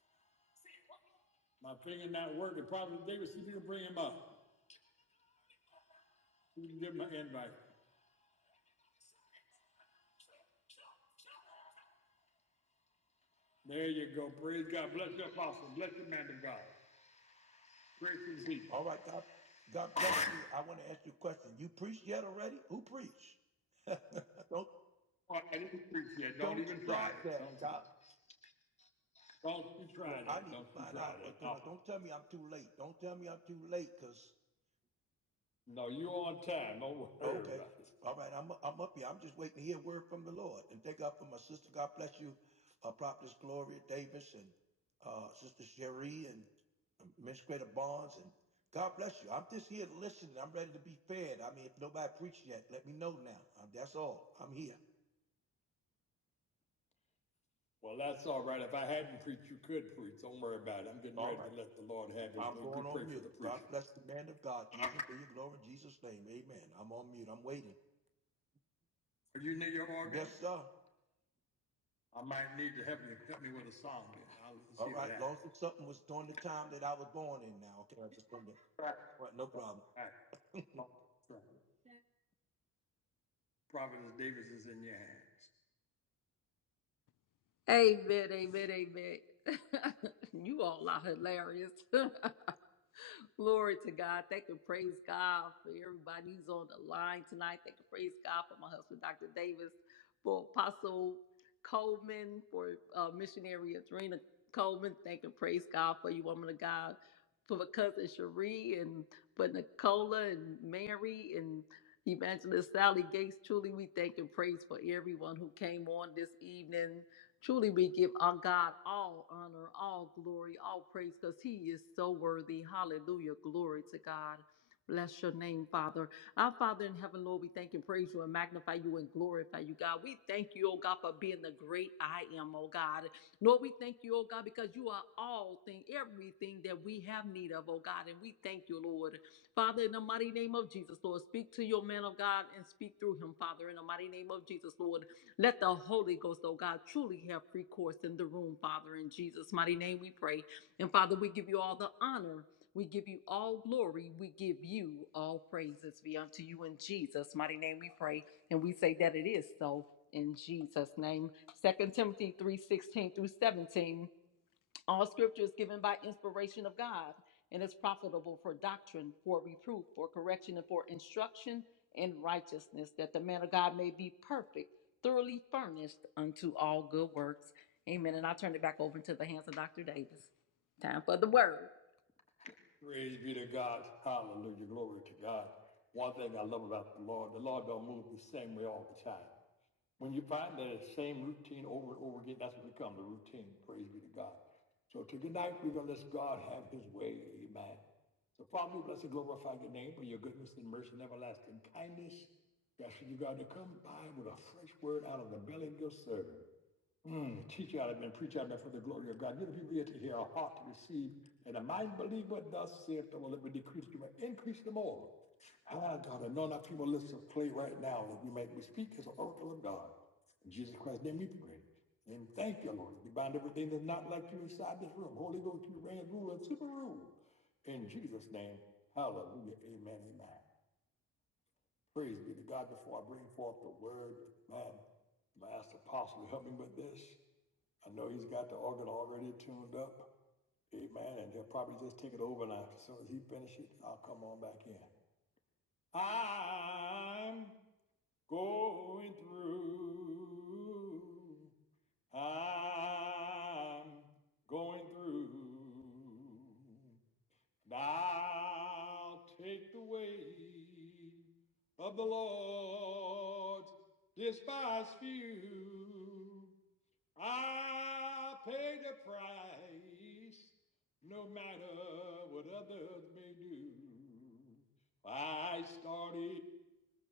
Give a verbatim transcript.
My finger not working. Prophet David, see if you can bring him up. You can give him an invite. There you go. Praise God. Bless your apostle. Bless the man of God. Praise his people. All right, God, God bless you. I want to ask you a question. You preached yet already? Who preached? Don't. Oh, I didn't preach yet. Don't, don't even try it. Don't, God. don't you try it. I need don't to find out. But don't, don't tell me I'm too late. Don't tell me I'm too late, because. No, you're on time. Don't worry okay. about it. All right. I'm, I'm up here. I'm just waiting to hear a word from the Lord. And thank God for my sister. God bless you. Uh, Prophetess Gloria Davis and uh, Sister Cherie and Administrator Barnes, and God bless you. I'm just here to listen. I'm ready to be fed. I mean, if nobody preached yet, let me know now. Uh, that's all. I'm here. Well, that's all right. If I hadn't preached, you could preach. Don't worry about it. I'm getting all ready right. to let the Lord have his. I'm going on mute. God bless the man of God. Jesus, be your glory in Jesus' name. Amen. I'm on mute. I'm waiting. Are you near your organ? Yes, sir. I might need to help you help me with a song. All right, as long as something was during the time that I was born in now. Okay, I just bring it. Right, no problem. Right. Prophetess Davis is in your hands. Amen, amen, amen. You all are hilarious. Glory to God. Thank and praise God for everybody who's on the line tonight. Thank and praise God for my husband, Doctor Davis, for Apostle Coleman, for uh, missionary Adrena Coleman. Thank and praise God for you, woman of God, for my cousin Cherie, and for Nicola and Mary and Evangelist Sally Gates. Truly, we thank and praise for everyone who came on this evening. Truly, we give our God all honor, all glory, all praise, because he is so worthy. Hallelujah. Glory to God. Bless your name, Father. Our Father in heaven, Lord, we thank and praise you and magnify you and glorify you, God. We thank you, oh God, for being the great I am, oh God. Lord, we thank you, oh God, because you are all things, everything that we have need of, oh God. And we thank you, Lord. Father, in the mighty name of Jesus, Lord, speak to your man of God and speak through him, Father, in the mighty name of Jesus, Lord. Let the Holy Ghost, oh God, truly have free course in the room, Father. In Jesus' mighty name we pray. And Father, we give you all the honor. We give you all glory. We give you all praises be unto you in Jesus' mighty name we pray. And we say that it is so in Jesus' name. Second Timothy three sixteen through seventeen. All scripture is given by inspiration of God and is profitable for doctrine, for reproof, for correction, and for instruction in righteousness, that the man of God may be perfect, thoroughly furnished unto all good works. Amen. And I'll turn it back over into the hands of Doctor Davis. Time for the word. Praise be to God. Hallelujah. Glory to God. One thing I love about the Lord, the Lord don't move the same way all the time. When you find that same routine over and over again, that's what becomes a routine. Praise be to God. So tonight, we're going to let God have his way. Amen. So Father, we bless and glorify your name for your goodness and mercy and everlasting kindness. We ask you, God, to come by with a fresh word out of the belly of your servant. Mm, teach out of it and preach out of it for the glory of God. Give the people here to hear, a heart to receive, and a mind believe what thus saith the Lord. Let me decrease you, may increase them all. Ah, God, anoint our people lips of clay right now that we may speak as an oracle of God. In Jesus Christ's name we pray. And thank you, Lord. We bind everything that's not like you inside this room. Holy Ghost, you reign, rule, and super rule. In Jesus' name, hallelujah, amen, amen. Praise be to God. Before I bring forth the word, man, I'm going to ask the apostle to help me with this. I know he's got the organ already tuned up. Amen. And he'll probably just take it over now. As soon as he finishes, I'll come on back in. I'm going through. I'm going through. And I'll take the way of the Lord's despised few. I'll pay the price, no matter what others may do. I started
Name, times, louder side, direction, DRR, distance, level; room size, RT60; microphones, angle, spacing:
voice 1, 0.6-1.0 1.6-4.2 4.7-4.8 5.7-6.2 6.6-7.8 8.5-8.6 9.0-9.4 9.8-9.9 10.2-10.4 10.7-12.0 13.6-20.3 25.3-27.7 28.0-28.1 28.4-28.5 28.8-28.9 29.1-31.6 35.7-37.9 57.8-63.6 64.7-65.0 69.3-70.3 72.1-75.2 78.8-79.0 80.0-80.1 80.8-80.9 81.3-81.6 83.7-85.5 182.4-182.5 182.8-189.3 190.0-194.4 194.9-197.8 198.4-202.3 202.8-206.4 207.0-211.1 211.4-215.1 215.4-219.9 220.4-221.6 222.1-228.6 228.9-230.4 231.9-234.8 235.4-237.2 237.8-239.9 240.7-244.9 245.9-247.5 248.3-251.5 252.1-254.1 254.5-257.0 257.7-261.3 261.8-263.7 264.2-266.5 267.2-270.5 271.0-274.6 275.0-276.4, left 3 dB, 20° left, 4 dB, 4.0 m, -44 dB
voice 2, 18.7-19.2 19.7-20.1 20.5-23.3 23.9-24.2 24.5-24.6 26.4-26.6 26.9-27.8 30.1-30.4 30.7-34.3 37.2-37.6 38.0-42.3 42.8-44.5 45.0-46.4 47.0-48.3 48.7-54.8 61.2-61.5 62.4-64.8 65.4-67.7 70.1-70.6 74.8-78.6 79.2-79.8 80.5-80.6 81.9-82.0, right 3 dB, 20° right, 10 dB, 1.5 m, -46 dB
voice 3, 87.7-89.2 89.5-92.3 92.9-97.6 97.9-101.2 101.6-104.2 104.5-107.0 107.5-111.8 112.1-124.4 124.9-152.4 152.7-158.2 158.5-159.8 160.1-164.1 164.9-167.1 167.5-171.6 171.9-174.6 175.0-180.1 180.8-181.7, left 12 dB, 70° left, 15 dB, 0.8 m, -38 dB
25.5 x 24.0 x 8.4 m, 0.94 s
cardioid pair, 135°, 33 cm